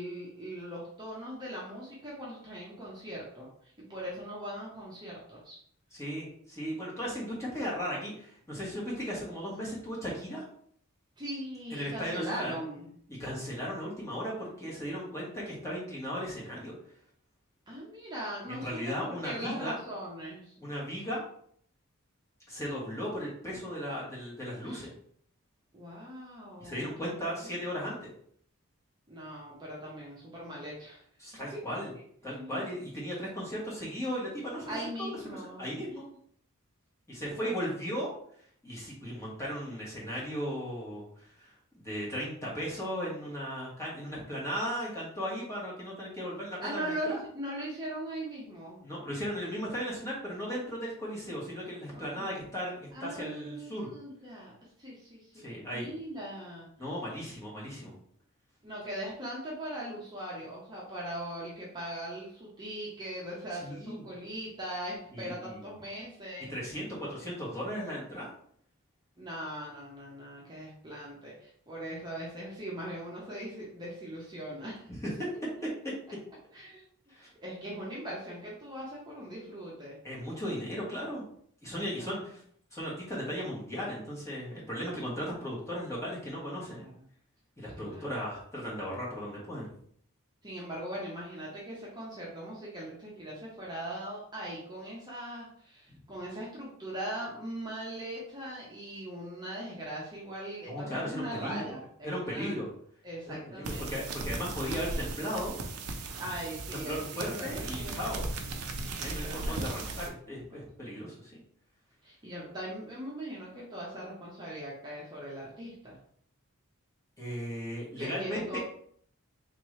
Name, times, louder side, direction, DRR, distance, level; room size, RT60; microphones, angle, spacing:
voice 1, 0.0-3.5 3.8-5.6 11.2-12.9 17.7-20.5 24.6-24.9 25.7-27.1 27.3-27.9 29.1-31.0 31.5-31.6 31.9-32.7 34.7-36.0 37.3-37.7 46.6-48.8 51.9-52.5 52.9-54.5 54.8-56.7 58.6-66.5 69.2-74.9 76.5-76.8 77.4-80.0 81.7-82.2 86.7-87.0 87.8-88.0 90.4-102.5 103.0-104.2 106.2-108.0 109.0-110.0 110.5-110.6 112.0-116.0 118.0-118.6, right 1 dB, 20° right, -6 dB, 0.8 m, -40 dB
voice 2, 5.9-10.4 11.7-12.6 13.1-16.7 18.5-19.8 20.6-21.2 22.5-24.9 26.6-28.1 31.2-31.9 32.2-36.0 37.1-38.1 38.6-41.5 41.8-47.2 48.8-53.9 55.3-55.9 56.8-57.9 63.6-64.0 65.1-65.6 66.5-68.3 74.9-75.0 77.1-77.3 80.0-81.2 81.6-82.4 82.7-86.8 87.6-89.7 100.7-101.8 102.0-102.7 103.3-105.5 106.7-108.3 109.0-111.3 117.2-118.6, equal, 15° left, -6 dB, 1.4 m, -36 dB
sound 1, 103.6-110.1, right 2 dB, 85° right, 0.6 m, -37 dB
3.7 x 3.0 x 3.1 m, 0.62 s
head